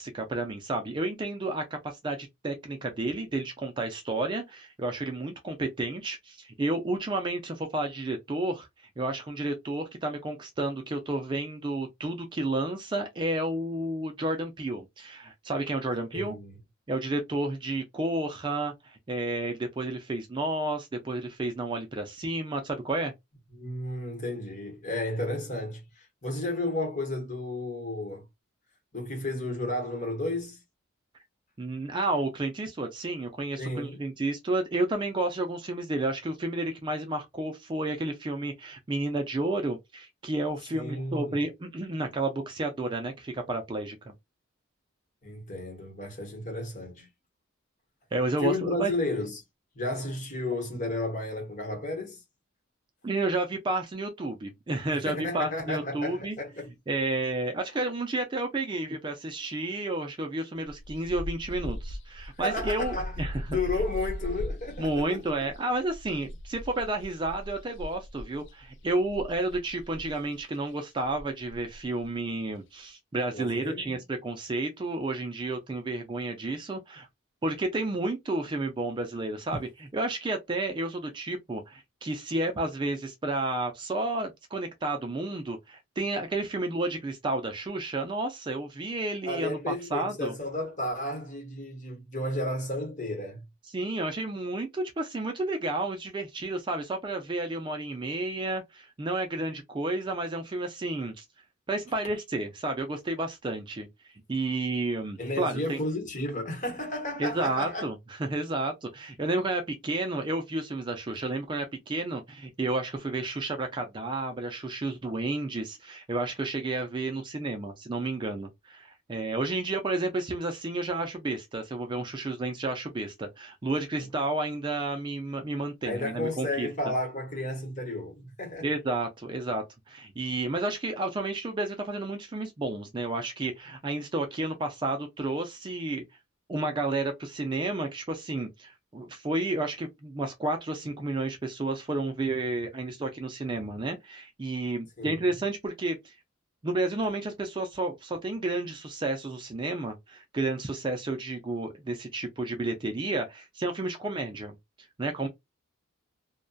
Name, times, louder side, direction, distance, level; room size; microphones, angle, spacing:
voice 1, 0.0-8.7 9.0-16.4 16.9-23.1 31.6-44.1 48.1-48.9 53.0-56.4 56.9-63.4 64.8-77.1 77.4-79.6 79.9-89.6 89.9-90.3 93.7-101.2 101.7-105.8 107.2-126.7 128.6-136.0 136.5-146.1 146.6-155.3, right 2 dB, 20° right, 0.3 m, -31 dB
voice 2, 16.1-16.5 23.5-28.3 28.9-30.6 33.6-34.0 40.7-41.4 45.2-47.1 48.4-49.4 49.7-52.2 55.0-56.7 62.4-63.2 63.5-65.2 73.3-74.0 89.2-93.4 105.2-107.9 124.0-124.1 125.8-128.7 145.0-145.3, left 2 dB, 35° left, 1.0 m, -32 dB
sound 1, 60.6-70.4 70.8-70.9 71.0-72.1, left 1 dB, 55° left, 0.3 m, -39 dB
2.6 x 2.2 x 2.3 m
head